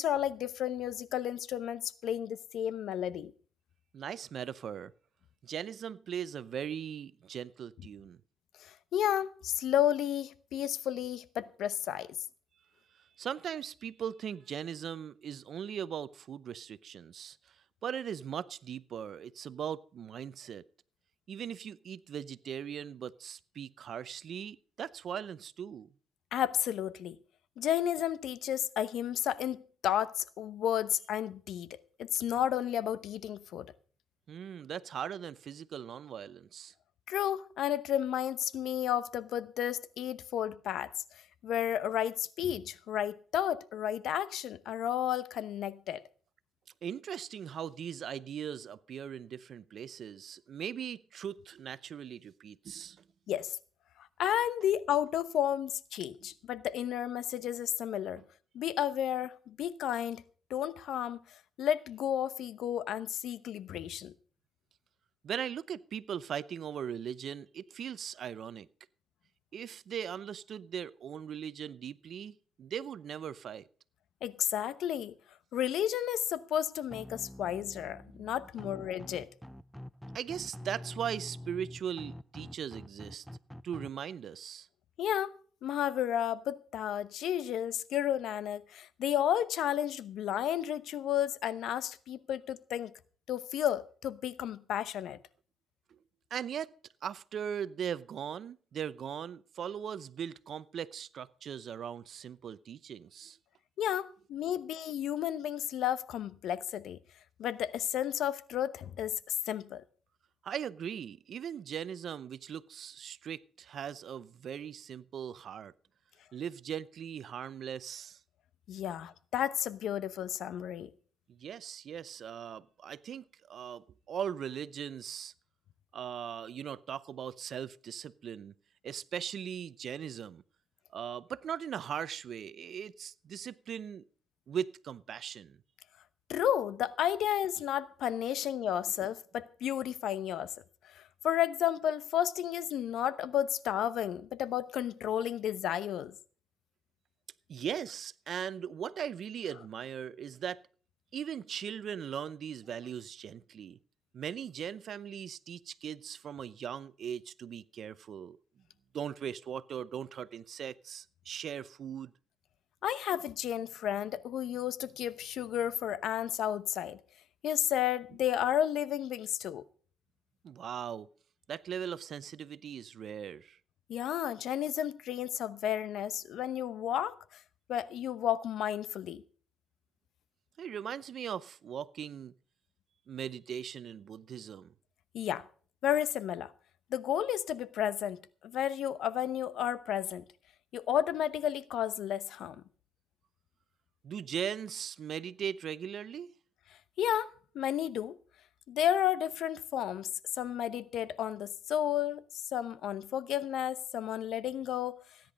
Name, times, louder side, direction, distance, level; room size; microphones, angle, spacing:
voice 1, 0.0-3.3 8.6-12.2 26.3-27.2 27.6-33.7 37.1-40.9 41.4-46.0 53.3-53.6 54.2-58.2 58.5-60.2 60.5-61.2 61.6-64.1 74.2-75.1 75.5-79.3 85.0-92.9 93.3-95.2 103.8-107.0 107.4-109.8 118.7-120.9 136.3-140.5 140.9-146.1 162.8-167.0 167.4-169.6 173.9-177.2 177.7-179.2 185.1-185.4 185.8-186.5 186.9-190.2 190.7-192.6 197.0-198.2 198.7-205.0, left 10 dB, 75° left, 0.8 m, -32 dB
voice 2, 3.9-4.9 5.4-8.2 12.9-17.6 17.8-20.6 21.3-25.9 34.3-36.7 46.8-53.0 58.2-58.3 65.2-68.7 69.5-73.7 80.1-83.3 83.6-84.7 96.3-96.7 97.0-103.4 110.4-115.7 116.3-118.2 121.3-125.3 125.9-128.5 128.8-130.4 130.9-134.0 134.5-135.6 147.5-150.6 151.1-153.8 154.1-158.4 158.9-162.1 170.4-171.1 171.5-173.6 180.6-182.3 183.1-184.7 194.0-196.3, right 8 dB, 60° right, 0.7 m, -39 dB
sound 1, 76.9-83.9, left 1 dB, ahead, 0.6 m, -47 dB
16.0 x 10.5 x 5.3 m
cardioid pair, 90°, 0 cm